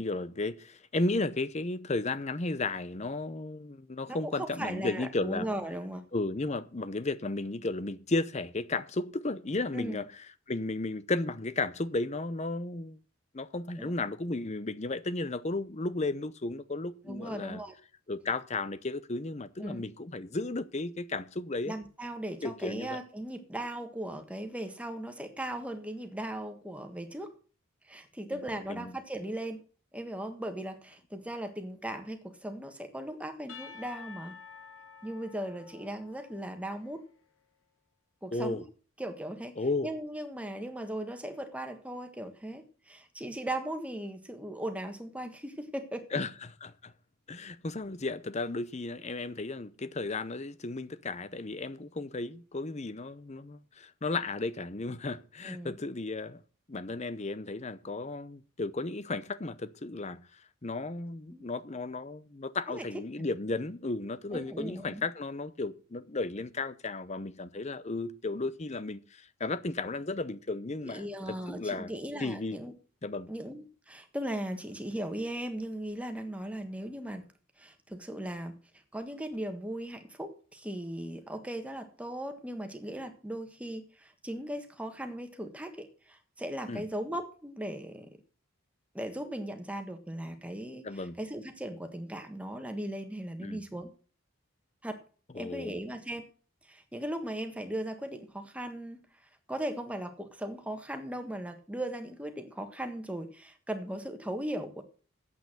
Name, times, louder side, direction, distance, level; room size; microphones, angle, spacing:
voice 1, 0.0-5.5 6.1-10.0 10.5-13.0 13.3-17.6 18.1-21.8 22.4-23.0 28.3-28.4 28.7-28.9 38.3-38.6 39.6-39.9 46.1-46.9 47.3-56.4 56.7-60.2 60.6-71.9 72.2-72.6 73.0-73.3 86.7-86.8 90.8-91.2 93.4-93.6 95.3-95.8, left 2 dB, 30° left, 0.7 m, -34 dB
voice 2, 4.1-6.0 9.7-10.0 13.8-13.9 17.1-17.7 19.6-19.8 21.7-27.3 27.8-29.6 29.9-34.4 35.0-37.0 38.2-38.6 39.0-39.6 39.8-46.2 55.4-55.7 61.3-61.4 62.7-62.8 64.3-65.0 70.8-72.7 73.3-77.3 77.6-78.6 78.9-88.2 88.9-93.9 94.8-95.0 95.3-96.3 96.7-99.0 99.5-104.8, right 1 dB, 5° right, 1.5 m, -38 dB
Percussion / Church bell, 33.5-37.1, left 6 dB, 65° left, 2.3 m, -50 dB
9.3 x 8.2 x 7.7 m
head